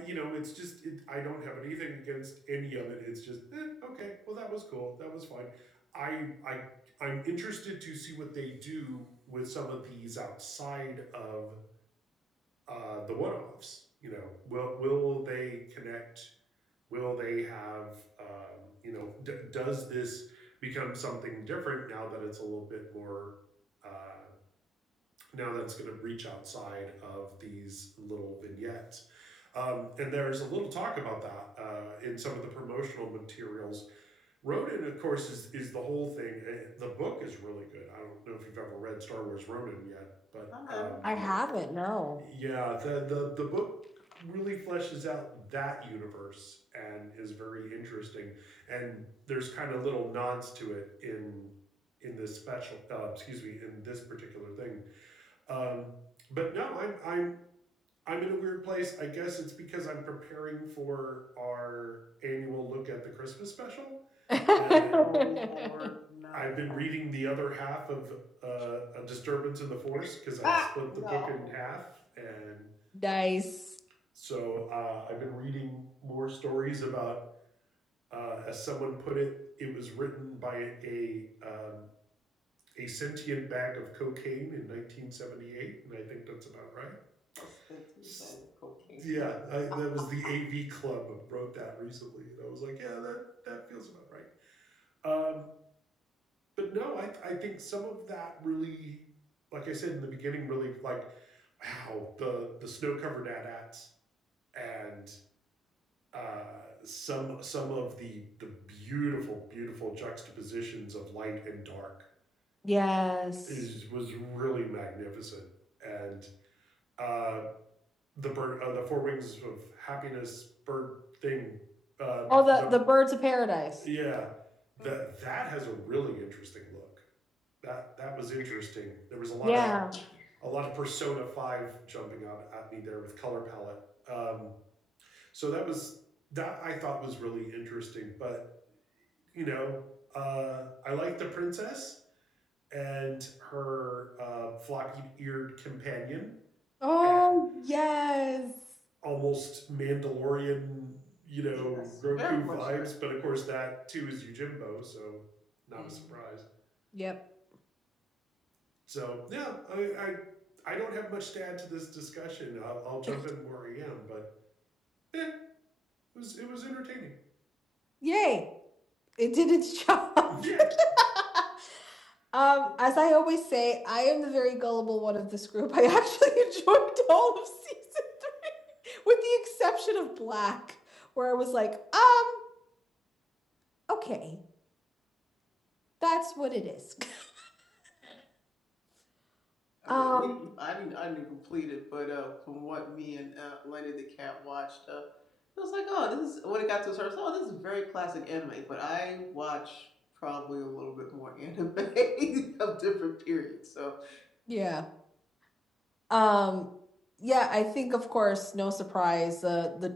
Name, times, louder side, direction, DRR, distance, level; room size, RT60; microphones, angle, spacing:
voice 1, 0.0-6.6 7.0-11.6 12.7-16.3 16.9-23.3 23.8-24.3 25.3-40.1 40.3-41.1 42.2-43.7 44.2-51.5 52.0-55.9 56.3-57.3 58.1-63.9 64.6-65.1 66.3-71.9 72.1-72.7 74.1-77.2 78.1-79.3 79.6-81.9 82.7-87.0 87.3-88.3 88.8-93.2 93.4-94.8 95.0-95.5 96.6-99.0 99.5-103.9 104.5-105.2 106.1-111.9 113.4-115.5 115.8-116.3 117.0-117.5 118.2-120.9 121.2-121.5 122.0-122.7 123.8-124.3 124.8-126.9 127.6-129.7 130.4-133.7 134.0-134.5 135.0-135.9 136.3-138.4 139.3-139.8 140.1-141.9 142.7-146.3 147.0-147.3 149.0-155.2 155.7-156.4 158.9-160.2 160.6-164.2 165.1-165.3 166.1-167.1 170.4-170.7, right 3 dB, 80° right, 2 dB, 0.8 m, -38 dB
voice 2, 40.5-41.6 65.0-66.4 66.7-66.8 70.0-70.1 70.4-70.7 70.9-71.5 72.2-72.4 87.4-89.0 124.8-124.9 128.5-128.6 129.9-130.0 151.5-151.7 152.2-152.8 155.7-156.1 189.8-195.0 195.6-199.9 200.2-204.2, left 3 dB, 65° left, 4 dB, 0.7 m, -36 dB
voice 3, 41.0-42.2 64.3-65.9 73.0-73.5 112.6-113.4 122.3-123.7 129.4-129.9 146.8-148.5 156.9-157.1 163.1-163.2 168.0-168.4 169.2-170.3 171.0-172.0 172.3-178.5 178.8-180.6 181.2-182.4 183.9-184.4 186.0-186.7 187.0-187.5 188.0-188.2 189.9-190.4 204.5-204.8 206.1-206.7 207.2-209.9, left 1 dB, 5° left, 8 dB, 0.4 m, -26 dB
3.7 x 2.4 x 3.8 m, 0.71 s
cardioid pair, 90°, 0 cm